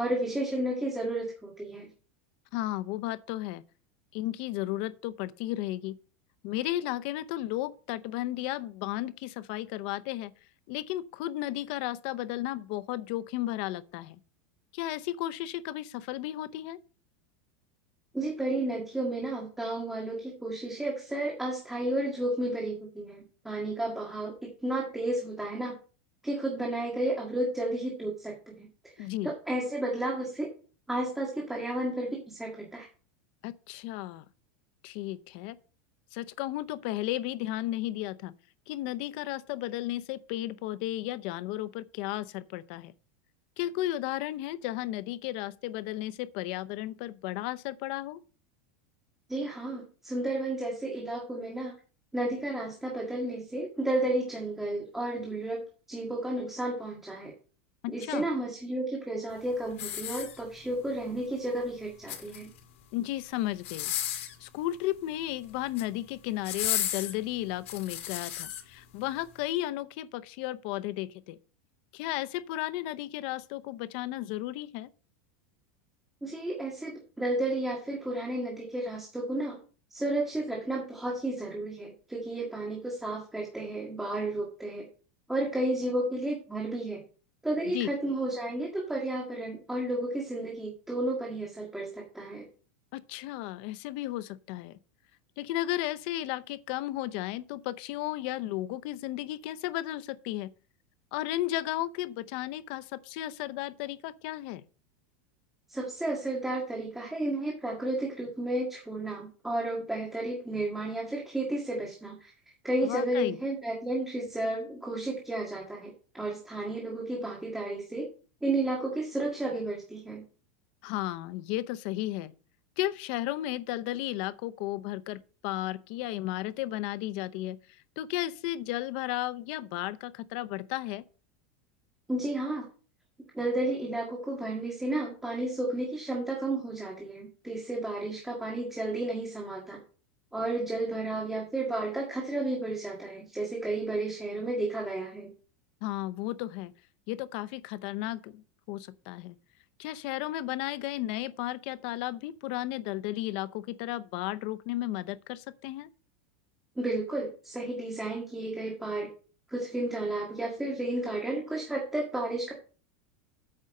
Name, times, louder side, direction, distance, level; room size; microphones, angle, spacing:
voice 1, 0.0-1.9 18.1-25.8 26.2-28.5 29.0-30.5 30.9-32.9 49.3-51.7 52.1-55.6 55.9-57.3 57.9-62.5 76.2-79.6 79.9-84.9 85.3-87.0 87.4-92.5 105.7-112.3 112.6-118.1 118.4-120.2 132.1-132.7 133.3-139.8 140.3-145.3 156.7-159.1 159.5-162.5, right 1 dB, 5° right, 1.7 m, -32 dB
voice 2, 2.5-3.6 4.1-6.0 6.4-10.3 10.7-14.2 14.7-16.8 29.0-29.3 33.4-34.2 34.8-35.6 36.1-38.3 38.7-42.9 43.6-48.2 57.8-58.2 62.9-63.9 64.4-71.4 71.9-74.9 87.7-87.9 92.9-94.7 95.4-100.5 101.1-104.6 112.8-113.4 120.8-122.3 122.8-127.6 128.0-131.0 145.8-146.7 147.1-149.4 149.8-155.9, left 15 dB, 50° left, 0.6 m, -34 dB
sound 1, 59.7-60.8 61.9-62.6 63.6-64.4 65.5-65.9 66.4-68.6 69.2-69.3, left 11 dB, 80° left, 2.0 m, -34 dB
8.7 x 5.5 x 6.5 m
supercardioid pair, 160°, 7 cm